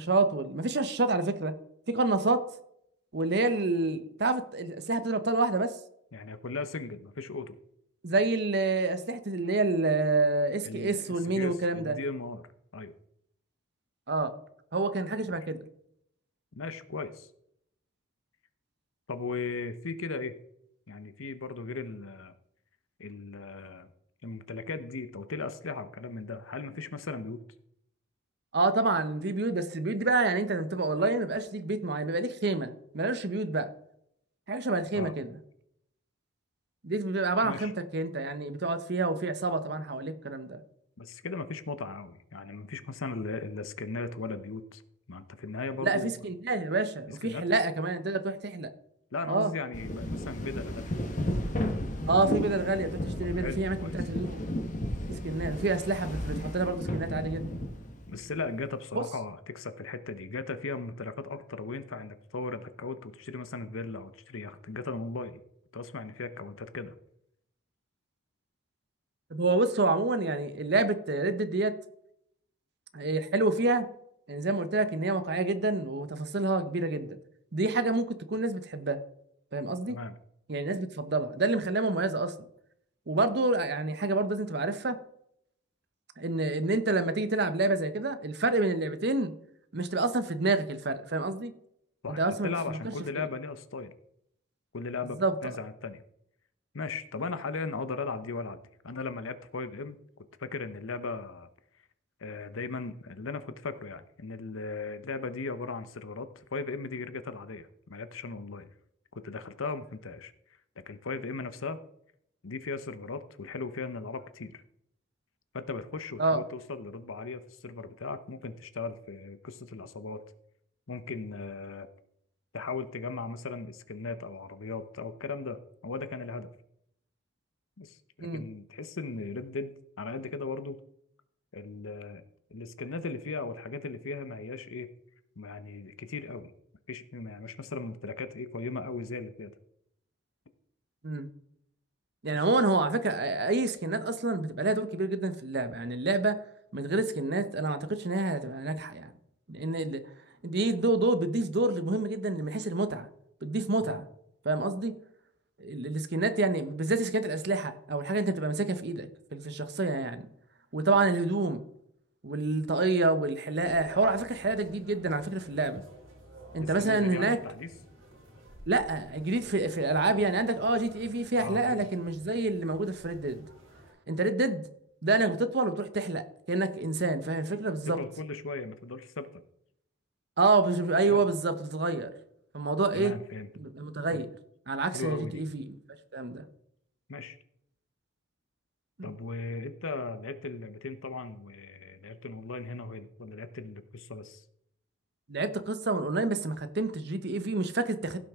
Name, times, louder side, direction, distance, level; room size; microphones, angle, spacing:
voice 1, 0.0-1.5 1.9-2.5 3.1-5.7 8.0-12.0 14.1-14.4 14.7-15.6 28.5-33.7 34.5-35.3 36.8-40.6 45.8-48.7 49.3-49.5 52.1-54.4 55.2-57.5 58.9-59.0 69.3-71.7 72.9-73.9 74.3-77.2 77.5-79.0 79.5-80.0 80.5-82.3 83.1-85.0 86.2-89.3 89.7-91.5 92.1-92.8 95.2-95.4 116.2-116.4 128.2-128.4 141.0-141.3 142.2-146.4 146.7-149.1 149.5-150.0 150.4-153.1 153.4-154.0 154.4-154.9 155.6-160.2 160.7-161.6 162.2-165.8 166.5-167.4 168.7-173.5 174.1-174.6 175.0-178.0 180.4-182.1 182.5-183.1 183.6-184.3 184.7-185.6 186.1-186.4 189.0-189.1 195.3-198.2, right 2 dB, 55° right, 0.8 m, -28 dB
voice 2, 6.1-7.6 10.6-12.4 12.7-12.9 15.3-15.4 16.6-17.3 19.1-20.4 20.9-22.3 23.0-23.9 24.2-27.4 34.9-35.1 37.4-37.7 41.0-44.8 45.1-46.1 47.1-47.4 49.1-51.0 53.3-54.0 58.1-65.4 65.7-66.9 79.9-80.1 92.0-93.9 94.7-96.0 96.7-100.0 100.4-101.5 102.2-108.7 109.1-110.3 110.9-111.8 112.4-114.6 115.5-120.2 120.9-121.9 122.5-126.5 127.8-130.8 131.5-132.2 132.5-134.9 135.4-136.5 136.9-139.5 153.8-154.0 166.6-167.7 171.4-171.8 177.8-179.4 181.1-181.2 182.9-183.5 184.1-184.3 184.9-185.4 187.1-187.4 189.0-194.4, left 4 dB, 85° left, 0.8 m, -37 dB
sound 1, 49.7-58.5, equal, 40° left, 1.2 m, -34 dB
sound 2, 163.6-173.9, right 1 dB, 70° right, 3.8 m, -52 dB
16.0 x 6.2 x 3.6 m
head